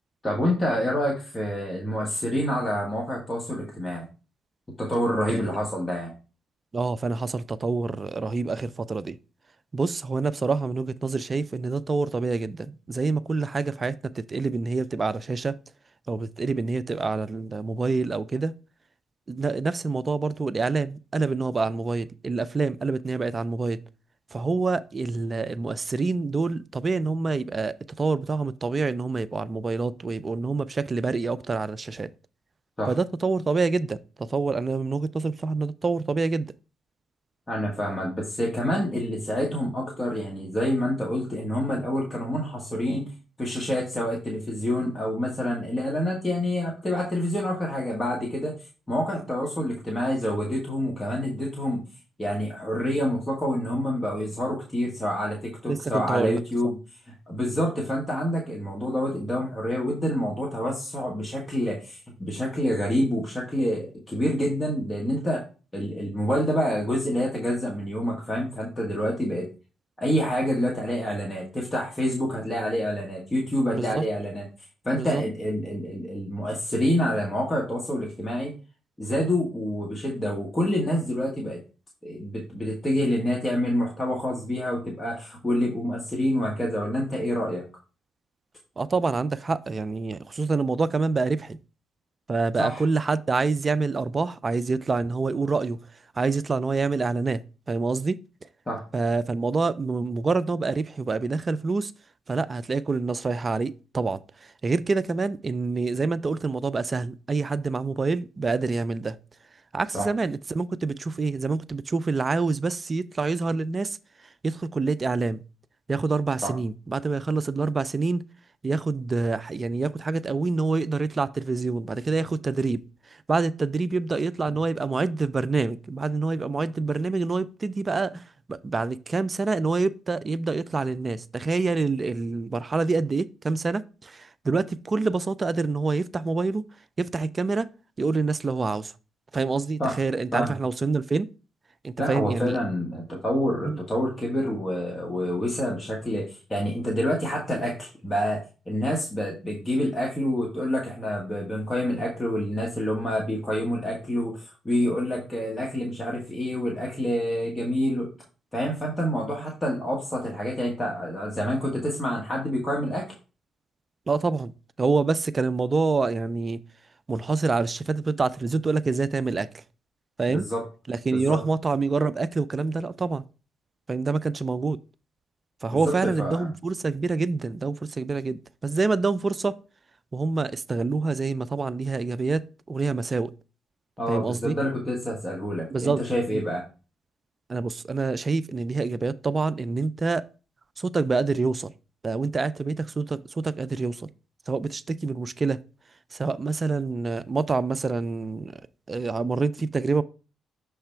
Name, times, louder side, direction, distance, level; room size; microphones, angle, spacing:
voice 1, 0.2-4.0 4.8-6.1 32.8-32.9 37.5-43.1 43.4-51.8 52.2-56.7 57.1-65.4 65.7-69.5 70.0-74.4 74.8-78.5 79.0-81.6 82.0-87.6 92.6-92.8 98.7-98.8 109.9-110.1 116.4-116.5 139.8-139.9 140.3-140.6 142.0-158.1 158.5-163.0 170.3-170.6 171.1-171.4 175.8-176.5 184.0-186.6, equal, 20° left, 1.4 m, -27 dB
voice 2, 6.7-9.2 9.7-15.6 16.1-18.5 19.3-23.8 24.3-32.1 32.9-36.5 55.7-56.4 73.7-74.0 75.0-75.2 88.8-91.6 92.3-95.8 96.2-98.2 98.9-101.9 102.3-109.2 109.7-114.0 114.4-115.4 115.9-118.2 118.6-136.6 137.0-137.7 138.0-138.9 139.3-141.3 141.8-142.6 143.6-143.8 164.1-164.5 164.8-166.6 167.1-169.6 170.2-170.4 170.9-173.2 173.9-174.8 175.6-179.6 180.1-183.3 184.1-184.6 185.7-186.0 186.3-186.4 187.5-190.2 190.8-191.7 192.0-194.1 194.5-195.6 196.1-198.6 198.9-200.0, right 4 dB, 30° right, 0.3 m, -26 dB
6.7 x 3.3 x 4.4 m
cardioid pair, 90°, 0 cm